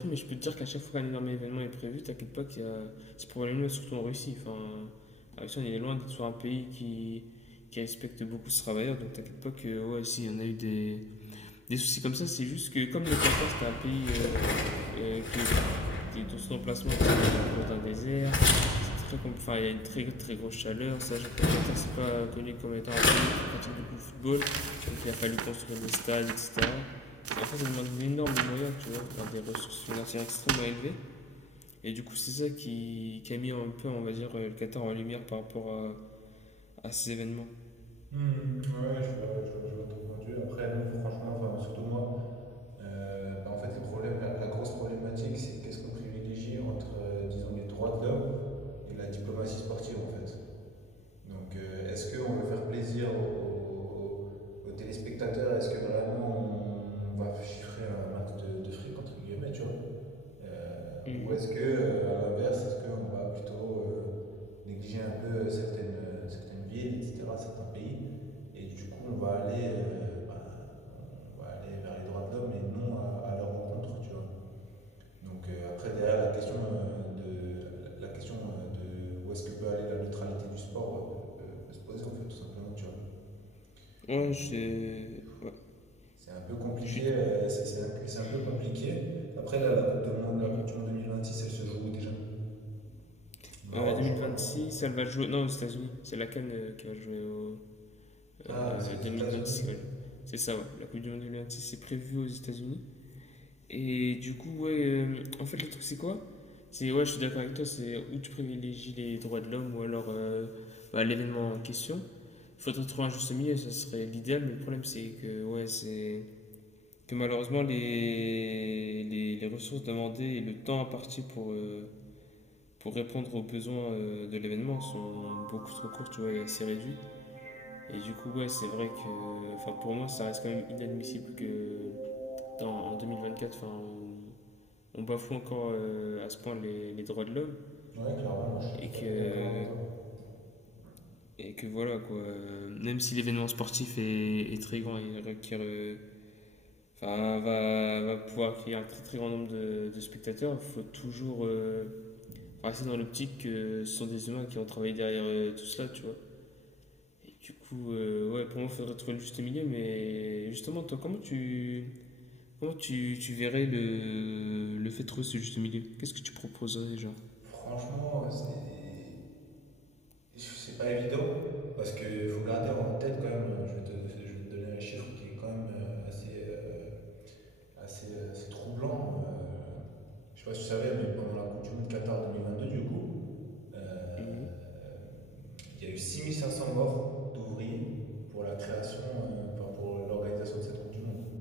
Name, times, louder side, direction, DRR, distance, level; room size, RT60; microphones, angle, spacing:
voice 1, 0.0-4.9 5.3-15.6 16.1-18.5 18.8-26.9 27.3-31.0 31.8-36.0 36.8-37.5 61.1-61.4 84.0-85.6 86.8-87.0 88.1-88.3 90.4-90.7 93.4-97.6 98.4-99.9 100.3-102.8 103.2-106.2 106.7-112.1 112.3-116.3 117.1-121.9 122.8-127.0 127.9-132.0 132.6-134.4 134.9-137.6 138.8-139.8 141.4-146.0 147.0-152.0 152.6-156.2 157.2-162.0 162.6-167.2 184.2-184.5, left 3 dB, 20° left, 11 dB, 0.8 m, -35 dB
sound 1, 13.0-25.2, left 2 dB, 40° left, 2.1 m, -30 dB
sound 2, 23.2-23.3 24.3-26.8 27.2-30.7, right 7 dB, 50° right, 0.7 m, -36 dB
voice 2, 38.1-42.3 42.8-48.4 48.8-50.4 51.2-54.3 54.6-59.8 60.4-64.1 64.6-68.1 68.5-74.3 75.2-83.0 83.8-84.7 85.3-85.4 86.2-92.3 92.8-92.9 93.5-94.5 98.5-99.6 117.0-117.2 127.6-127.8 137.9-139.8 140.8-140.9 152.3-152.4 167.4-169.2 170.3-171.4 171.8-176.9 177.3-177.4 177.7-179.8 180.4-183.1 183.7-187.9 188.3-191.2, right 2 dB, 75° right, -2 dB, 3.9 m, -35 dB
sound 3, 124.6-133.4, right 2 dB, 30° right, 4.3 m, -43 dB
27.0 x 11.5 x 3.3 m, 2.7 s
cardioid pair, 55°, 30 cm